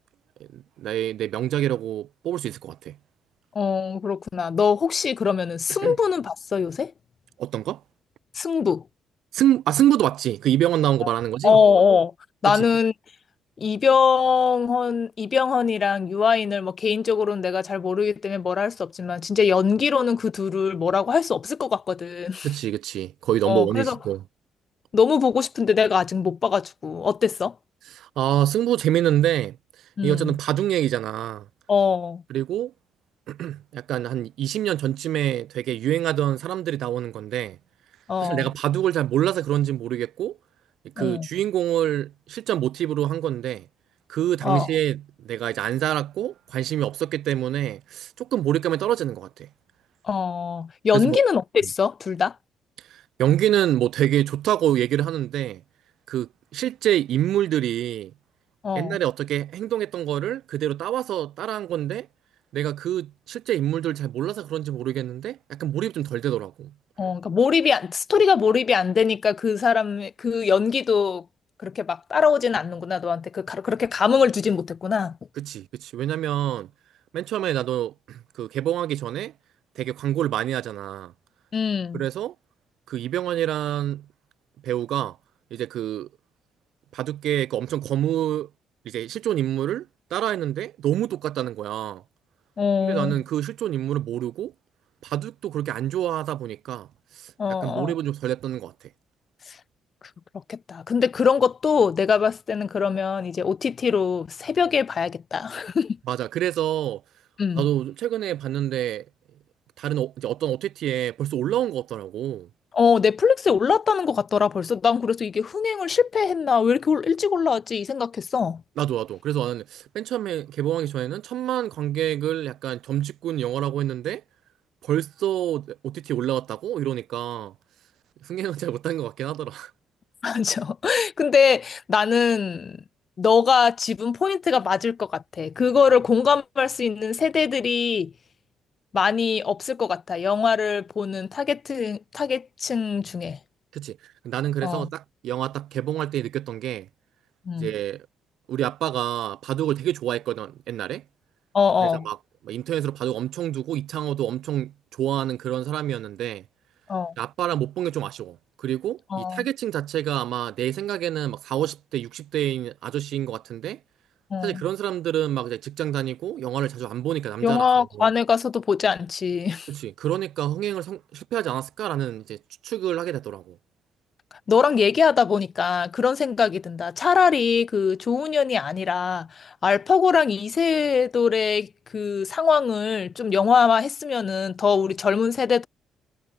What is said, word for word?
내, 내 명작이라고 뽑을 수 있을 것 같아. 어, 그렇구나. 너 혹시 그러면은 승부는 봤어, 요새? 어떤 거? 승부. 승, 아, 승부도 맞지? 그 이병헌 나온 거 말하는 어, 거지? 어. 그치? 나는 이병헌, 이병헌이랑 유아인을 뭐 개인적으로는 내가 잘 모르기 때문에 뭐라 할 수 없지만 진짜 연기로는 그 둘을 뭐라고 할 수 없을 것 같거든. 그치, 그치. 거의 넘버 어, 그래서 원이지. 너무 보고 싶은데 내가 아직 못 봐가지고. 어땠어? 아, 승부 재밌는데, 이 어쨌든 음, 바둑 얘기잖아. 어, 그리고 약간 한 이십 년 전쯤에 되게 유행하던 사람들이 나오는 건데, 사실 내가 어, 바둑을 잘 몰라서 그런지 모르겠고, 그 응, 주인공을 실전 모티브로 한 건데, 그 어. 당시에 내가 이제 안 살았고, 관심이 없었기 때문에 조금 몰입감이 떨어지는 것 같아. 어, 그래서 뭐, 연기는 어땠어? 둘 다? 연기는 뭐 되게 좋다고 얘기를 하는데, 그 실제 인물들이 어, 옛날에 어떻게 행동했던 거를 그대로 따와서 따라한 건데 내가 그 실제 인물들 잘 몰라서 그런지 모르겠는데 약간 몰입이 좀 덜 되더라고. 어, 그러니까 몰입이 안, 스토리가 몰입이 안 되니까 그 사람, 그 연기도 그렇게 막 따라오지는 않는구나, 너한테. 그, 가- 그렇게 감흥을 주진 못했구나. 그치, 그치. 왜냐면 맨 처음에 나도 그 개봉하기 전에 되게 광고를 많이 하잖아. 음, 그래서 그 이병헌이란 배우가 이제 그 바둑계 그 엄청 거무 이제 실존 인물을 따라했는데 너무 똑같다는 거야. 근데 어, 나는 그 실존 인물을 모르고 바둑도 그렇게 안 좋아하다 보니까 어, 약간 어. 몰입은 좀 덜 됐던 것 같아. 그- 그렇겠다. 근데 그런 것도 내가 봤을 때는 그러면 이제 오티티로 새벽에 봐야겠다. 맞아. 그래서 음. 나도 최근에 봤는데 다른 어, 이제 어떤 오티티에 벌써 올라온 것 같더라고. 어, 넷플릭스에 올랐다는 것 같더라, 벌써. 난 그래서 이게 흥행을 실패했나? 왜 이렇게 올- 일찍 올라왔지? 이 생각했어. 나도 나도. 그래서 나는 맨 처음에 개봉하기 전에는 천만 관객을 약간 점집꾼 영화라고 했는데 벌써 오티티에 올라왔다고 이러니까 승계는 잘 못한 것 같긴 하더라. 맞아. 근데 나는 너가 짚은 포인트가 맞을 것 같아. 그거를 공감할 수 있는 세대들이 많이 없을 것 같아. 영화를 보는 타겟층, 타겟층 중에. 그치. 나는 그래서 어, 딱 영화 딱 개봉할 때 느꼈던 게 음. 이제 우리 아빠가 바둑을 되게 좋아했거든 옛날에. 어, 그래서 어, 막, 막 인터넷으로 바둑 엄청 두고 이창호도 엄청 좋아하는 그런 사람이었는데 어, 아빠랑 못 본 게 좀 아쉬워. 그리고 이 어, 타겟층 자체가 아마 내 생각에는 막 사십, 오십 대, 육십 대인 아저씨인 것 같은데 사실 어. 그런 사람들은 막 이제 직장 다니고 영화를 자주 안 보니까 남자라서. 영화관에 가서도 보지 않지. 그렇지. 그러니까 흥행을 성- 실패하지 않았을까라는 이제 추측을 하게 되더라고. 너랑 얘기하다 보니까 그런 생각이 든다. 차라리 그 조훈현이 아니라 알파고랑 이세돌의 그 상황을 좀 영화화 했으면은 더 우리 젊은 세대들이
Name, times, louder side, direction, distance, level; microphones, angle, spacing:
voice 1, 0.5-3.0 5.8-6.0 7.4-7.8 9.3-11.6 12.5-12.6 22.4-24.2 28.0-29.6 30.0-31.4 32.3-32.7 33.3-37.6 38.2-40.4 41.0-43.6 44.1-49.5 50.9-51.2 52.9-55.6 56.1-58.1 58.7-62.1 62.5-66.7 75.4-76.7 77.1-79.3 79.8-81.1 81.9-82.3 82.9-84.1 84.6-85.2 85.5-86.1 86.9-88.5 88.8-89.9 90.1-92.0 92.8-94.5 95.0-96.9 97.6-98.7 106.1-107.0 107.6-109.0 109.8-112.5 118.8-124.2 124.8-127.5 128.3-129.7 143.7-144.0 144.2-146.9 147.6-148.0 148.5-151.0 152.0-152.2 152.4-154.7 155.0-156.4 157.2-163.8 164.4-168.1 169.7-172.4 172.6-173.6, right 12 dB, 75° right, 2.7 m, -26 dB
voice 2, 3.5-6.9 8.3-8.8 11.0-11.1 11.4-12.1 12.4-12.9 13.6-22.5 23.5-24.0 24.9-27.5 30.0-30.3 31.7-32.2 38.1-38.5 41.0-41.3 44.4-44.7 50.0-52.3 58.6-59.0 67.0-71.2 71.6-75.2 81.5-82.1 92.6-93.2 97.4-97.9 99.5-99.6 100.5-106.0 107.4-107.7 112.7-118.6 130.2-132.8 133.2-138.1 138.9-143.4 144.6-144.9 147.4-147.7 151.5-152.1 156.9-157.1 159.1-159.5 164.3-164.6 167.4-169.7 174.5-185.7, left 6 dB, 45° left, 1.5 m, -22 dB
cardioid pair, 90°, 0 cm